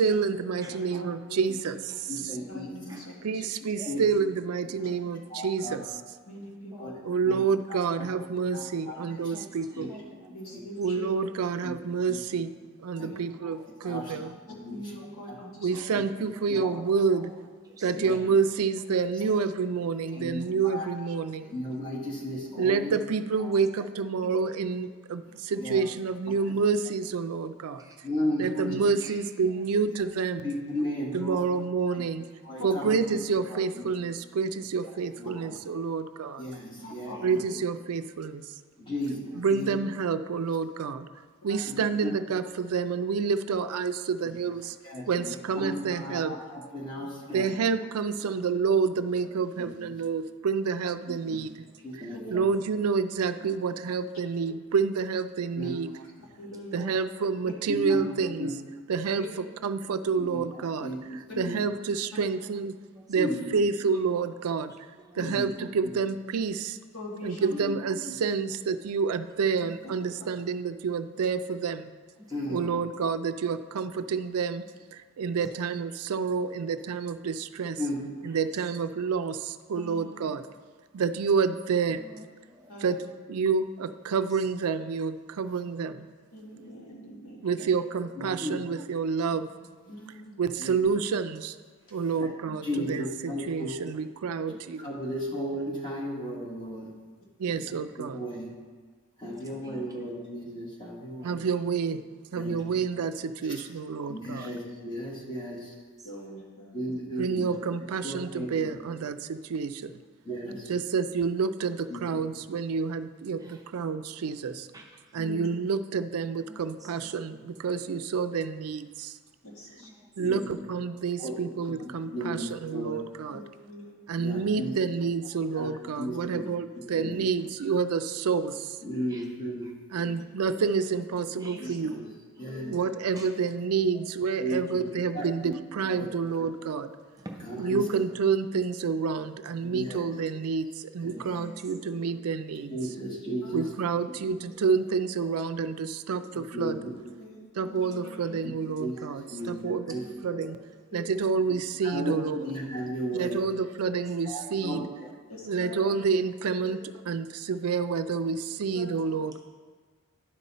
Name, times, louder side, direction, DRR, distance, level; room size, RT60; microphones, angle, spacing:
voice 1, 0.0-2.0 3.2-5.8 7.0-9.9 10.8-12.5 12.8-14.3 15.6-17.3 17.8-21.6 22.6-27.8 28.4-30.5 31.1-32.3 32.6-36.5 37.2-38.5 39.4-41.1 41.4-44.7 45.1-46.4 47.3-51.6 52.3-55.9 56.7-58.5 58.9-59.2 59.6-60.9 61.4-62.7 63.1-64.7 65.1-66.8 67.2-71.9 72.5-74.6 74.9-77.8 78.2-80.4 80.9-82.0 82.8-83.0 83.3-86.1 87.4-89.5 90.4-91.6 91.9-94.9 97.4-98.2 101.2-102.0 102.3-104.5 107.2-110.0 110.7-114.7 115.1-119.1 120.2-123.4 124.1-128.8 129.9-132.0 132.7-136.9 137.6-142.7 143.5-146.8 147.6-149.9 150.2-150.6 150.9-152.5 153.1-154.9 155.5-156.8 157.1-159.4, right 5 dB, 80° right, 11 dB, 0.4 m, -28 dB
voice 2, 0.6-1.7 2.2-3.4 6.3-6.9 10.3-11.1 12.9-13.2 14.7-15.9 16.5-16.6 17.1-17.4 17.9-18.0 18.5-18.6 25.5-25.7 36.8-37.2 38.9-39.0 41.5-41.6 56.4-56.9 57.9-58.0 59.2-59.3 65.1-65.3 66.9-67.6 75.4-75.5 79.7-80.0 82.7-83.0 86.3-87.5 89.9-90.3 99.2-99.4 106.0-106.8 110.4-110.6 115.2-115.5 119.4-119.9 120.3-120.5 123.3-123.4 123.7-123.9 127.1-127.2 130.0-130.2 130.6-130.8 131.5-132.1 132.4-132.9 141.8-141.9 143.4-143.5 147.2-148.4 150.9-151.2 155.3-155.8 156.6-156.7 158.7-158.9, left 1 dB, 70° left, -3 dB, 2.0 m, -43 dB
voice 3, 2.1-2.7 3.9-4.0 5.3-5.8 6.8-6.9 7.2-7.4 7.7-7.8 8.5-9.0 9.7-9.9 11.6-11.7 12.1-12.2 13.0-13.1 13.4-13.5 13.8-14.1 14.6-14.8 16.5-16.7 17.9-18.2 20.1-20.9 21.5-22.9 25.6-25.8 28.0-28.7 30.4-31.4 31.9-32.0 32.4-32.9 33.5-33.8 35.2-35.5 36.4-37.1 38.8-39.2 39.5-39.7 41.7-42.1 44.2-44.3 44.8-47.5 51.3-51.4 51.8-52.5 55.6-55.7 57.7-58.0 58.4-58.5 60.2-60.3 60.8-60.9 61.3-61.5 63.2-63.4 65.2-65.5 65.8-65.9 67.5-67.6 68.1-68.2 72.3-72.7 77.8-77.9 88.2-88.6 90.6-90.7 92.2-92.3 92.6-93.7 94.8-96.9 98.1-98.5 99.2-101.4 102.3-102.5 104.1-105.7 106.7-107.5 108.0-108.5 110.2-110.5 111.9-112.0 120.2-120.4 121.2-121.3 121.8-123.0 124.2-124.7 125.5-125.7 126.0-126.4 127.0-127.1 128.8-129.6 131.6-132.0 132.4-132.7 134.4-134.8 135.1-135.5 135.9-136.1 137.4-137.8 139.7-140.0 141.0-141.1 142.7-143.6 146.5-146.7 148.4-148.5 148.8-148.9 149.3-150.0 150.3-150.4 151.8-152.1 152.4-153.4 154.2-154.8, equal, 20° left, -3 dB, 1.6 m, -34 dB
voice 4, 4.8-5.4 6.7-7.5 8.9-10.6 13.5-13.6 15.7-15.9 16.4-16.7 17.2-17.3 17.6-18.1 20.1-20.2 21.3-23.0 23.5-23.6 25.5-25.9 27.8-28.0 29.0-29.8 33.1-33.2 33.5-33.6 37.1-37.3 39.1-39.4 41.6-41.8 44.6-44.7 47.3-47.6 51.3-51.4 52.2-52.4 53.4-53.9 57.9-58.1 60.5-60.7 62.4-62.5 62.8-63.1 65.0-65.4 69.6-69.9 72.2-72.9 75.2-75.5 78.2-78.4 81.9-82.7 87.6-88.1 88.5-88.7 89.3-89.6 92.4-92.8 93.5-93.8 94.5-94.7 99.6-100.2 101.2-101.5 101.9-102.0 104.3-104.5 106.0-106.1 108.8-108.9 111.7-112.3 112.8-112.9 113.4-113.7 114.7-115.2 116.5-117.1 119.8-120.1 129.1-129.2 129.6-129.7 130.0-130.1 131.4-131.8 132.4-132.5 133.1-133.3 137.2-137.7 141.0-142.1 144.2-145.0 149.0-149.1 149.4-149.5 149.8-150.6 154.4-154.5, right 1 dB, 15° right, 0 dB, 0.6 m, -50 dB
11.0 x 5.4 x 4.1 m, 1.5 s
head